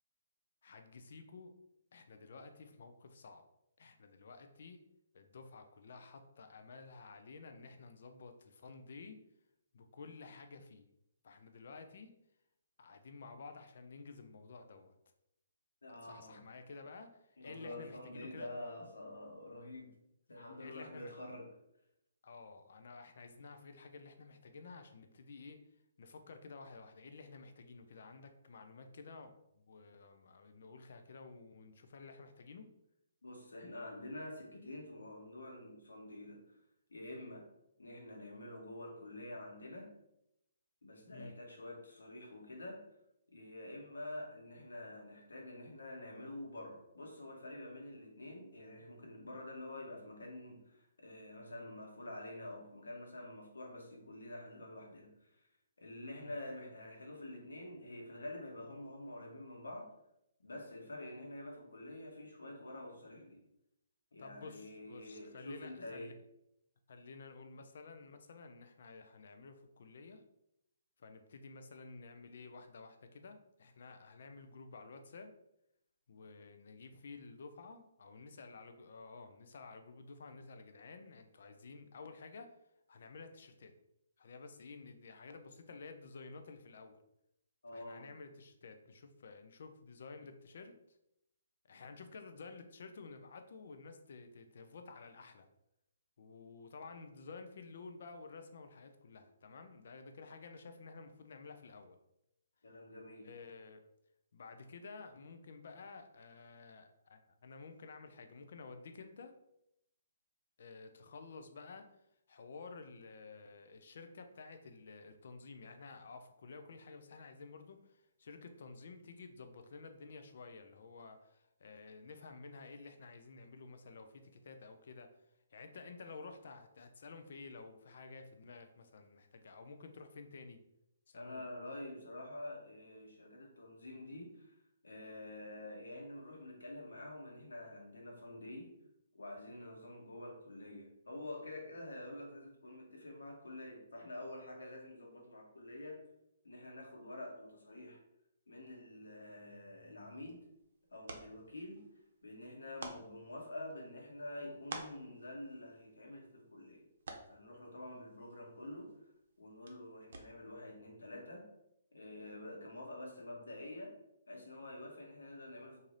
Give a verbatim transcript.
حاج سيكو، احنا دلوقتي في موقف صعب. احنا دلوقتي الدفعة كلها حاطة امالها علينا ان احنا نظبط الفان دي بكل حاجة فيه. فاحنا دلوقتي قاعدين مع بعض عشان ننجز الموضوع دوت. صح صح آه معايا كده بقى؟ ايه اللي احنا موضوع محتاجينه الفضي كده؟ ده ص- رهيب. احنا ايه عندنا اللي احنا مشروع مح... تخرج. اه انا احنا عايزين نعرف ايه الحاجة اللي احنا محتاجينها عشان نبتدي ايه، نفكر كده واحدة واحدة. ايه اللي احنا محتاجينه كده؟ عندك معلومات كده ونقول خير كده ونشوف ايه اللي احنا محتاجينه. بص، احنا عندنا سكتين في موضوع الفندق ده. يا اما ان احنا نعمله جوه الكلية عندنا، بس ده امم. هيحتاج شوية تصاريح وكده. يا اما ان احنا نحتاج ان احنا نعمله بره. بص، هو الفرق ما بين الاتنين يعني إحنا ممكن بره ده اللي هو يبقى في مكان آه، مثلا مقفول علينا، او في مكان مثلا مفتوح بس يكون لينا احنا لوحدنا. اللي احنا محت- هنحتاجه في الاتنين هي في الغالب هيبقى هم هم قريبين من بعض. بس الفرق ان احنا يبقى في الكلية في شوية ورق وتصاريح دي. طب بص بص يعني شوف خلينا انت خلي ايه. خلينا نقول مثلا مثلا ان احنا هنعمله في الكلية. فنبتدي مثلا نعمل ايه واحدة واحدة كده. احنا هنعمل جروب على الواتساب ونجيب فيه الدفعة او نسأل على جو- اه آه، نسأل على جروب الدفعة، نسأل يا جدعان انتوا عايزين اول حاجة هنعملها التيشيرتات. خليها بس ايه إن دي حاجات بسيطة اللي هي الديزاينات اللي في الاول. فاحنا اه، هنعمل التيشيرتات، نشوف نشوف ديزاين للتيشيرت. احنا هنشوف كذا ديزاين للتيشيرت ونبعته والناس ت- ت- تفوت على الاحلى. وطبعا الديزاين فيه اللون بقى والرسمه والحاجات كلها تمام. ده ده كده حاجه انا شايف ان احنا المفروض نعملها في الاول. كلام جميل. آه بعد كده ممكن بقى آه انا ممكن اعمل حاجه، ممكن اوديك انت آه تخلص بقى حوار ال- آه، الشركه بتاعه ال- التنظيم. يعني احنا اه في الكليه وكل حاجه، بس احنا عايزين برضو شركه تنظيم تيجي تظبط لنا الدنيا شويه، اللي هو آه نفهم منها ايه اللي احنا عايزين نعمله، مثلا لو في تيكيتات او كده. يعني انت انت لو رحت هت- هتسالهم في ايه؟ لو في حاجه في دماغك مثلا محتاجها، او ممكن تروح فين تاني انا تسالهم. رأيي بصراحة آه، شركات التنظيم دي، آه، يعني احنا بنروح بنتكلم معاهم ان احنا عندنا فان دي وعايزين ننظمه جوه الكلية. هو كده كده هيقول لك لازم تكون متفق مع الكلية. فاحنا اول حاجة لازم نظبط مع الكلية ان احنا ناخد ورق وتصاريح من ال- آه، العميد او من الوكيل، بان احنا مو- بموافقة بان احنا يكون ده اللي هيتعمل في الكلية. هنروح له طبعا بالبروجرام كله ونقول له احنا هنعمل واحد اتنين تلاتة، آه، كموافقة بس مبدئية، بحيث ان هو يوافق ان احنا نقدر نعمله في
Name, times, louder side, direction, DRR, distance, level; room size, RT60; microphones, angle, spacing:
voice 1, 0.6-1.6 1.9-3.4 3.8-4.8 5.1-9.2 9.7-10.9 11.2-12.1 12.8-15.0 16.0-18.5 20.6-21.1 22.2-25.7 26.0-32.7 41.1-41.4 56.2-56.4 64.2-66.1 66.9-70.2 71.0-75.3 76.1-82.5 82.9-83.8 84.2-87.0 87.7-91.0 91.6-95.5 96.2-102.0 103.2-103.8 104.3-109.4 110.6-125.1 125.5-130.6 131.1-131.4, left 4 dB, 65° left, 7 dB, 0.5 m, -52 dB
voice 2, 15.8-16.5 17.4-20.0 20.3-21.5 33.2-36.6 36.9-37.5 37.8-40.0 40.8-42.8 43.3-55.5 55.8-59.9 60.4-63.4 64.1-66.1 87.6-88.1 102.6-103.3 131.1-134.5 134.8-138.7 139.1-146.0 146.4-148.0 148.5-150.4 150.9-151.9 152.2-156.9 157.3-159.0 159.4-161.5 161.9-163.9 164.3-165.8, left 1 dB, 85° left, 0 dB, 1.1 m, -47 dB
sound 1, 149.9-160.6, right 3 dB, 65° right, 0.7 m, -54 dB
3.1 x 2.7 x 3.8 m, 0.81 s
hypercardioid pair, 145°, 0 cm